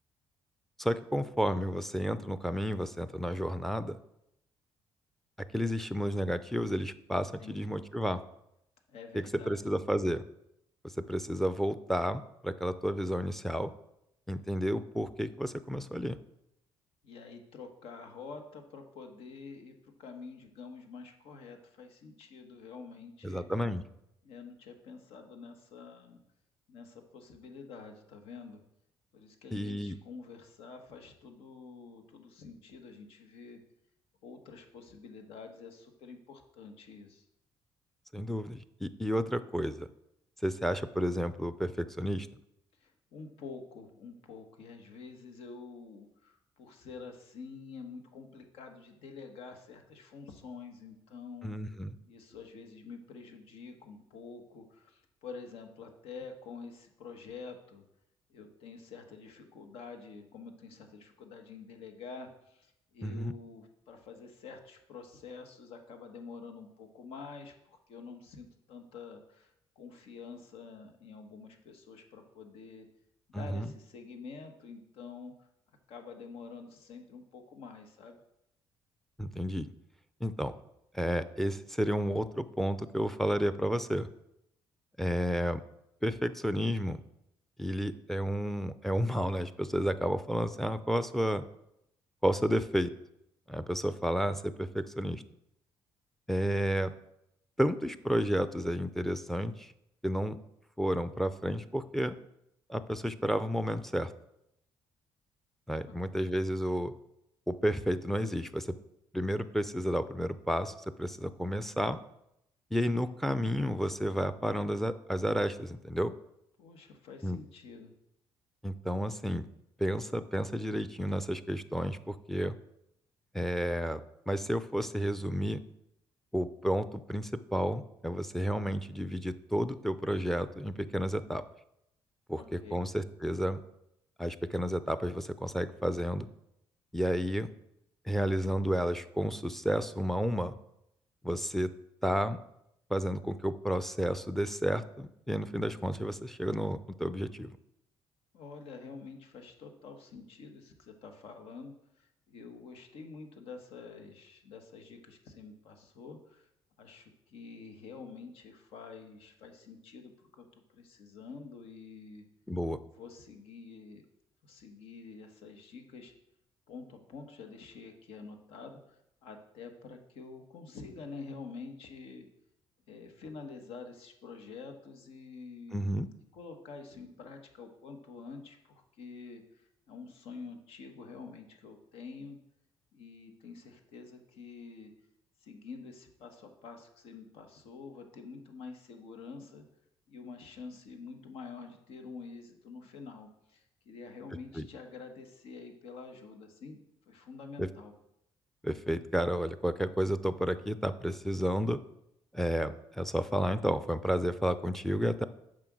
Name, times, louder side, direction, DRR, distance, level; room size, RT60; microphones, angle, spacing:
voice 1, 0.8-4.0 5.4-8.2 9.1-10.2 11.1-13.7 14.3-16.2 23.2-23.8 29.5-30.0 38.1-39.9 40.4-42.3 51.4-51.9 63.0-63.3 73.3-73.7 79.2-79.7 80.2-80.5 80.9-84.1 85.0-85.6 86.0-87.0 87.6-91.4 92.2-92.9 93.5-95.2 96.3-96.9 97.6-99.7 100.0-100.4 100.8-102.2 102.7-104.1 105.7-106.9 107.5-108.7 109.1-112.0 112.7-116.1 117.2-117.4 118.6-119.4 119.8-122.6 123.3-124.0 124.3-125.6 126.3-131.4 132.3-133.6 134.2-136.3 136.9-137.5 138.1-140.5 141.2-141.7 142.0-142.4 142.9-147.5 162.5-162.8 175.7-176.1 194.5-194.7 197.6-197.7 198.6-201.8 202.3-205.2, equal, 5° left, 12 dB, 0.5 m, -31 dB
voice 2, 7.4-7.7 8.9-9.6 17.0-23.5 24.2-26.2 26.7-28.6 29.1-33.6 34.2-37.2 42.8-51.5 52.0-57.8 58.3-72.9 73.3-75.4 75.9-78.2 105.8-106.3 116.6-117.9 132.3-132.9 148.3-156.5 156.8-162.2 162.9-164.0 164.4-166.1 166.7-172.3 172.9-175.9 176.3-182.4 182.9-184.9 185.4-189.6 190.1-196.8 197.1-197.9, left 4 dB, 80° left, 5 dB, 1.3 m, -48 dB
7.5 x 5.2 x 6.2 m, 0.80 s
cardioid pair, 100°, 10 cm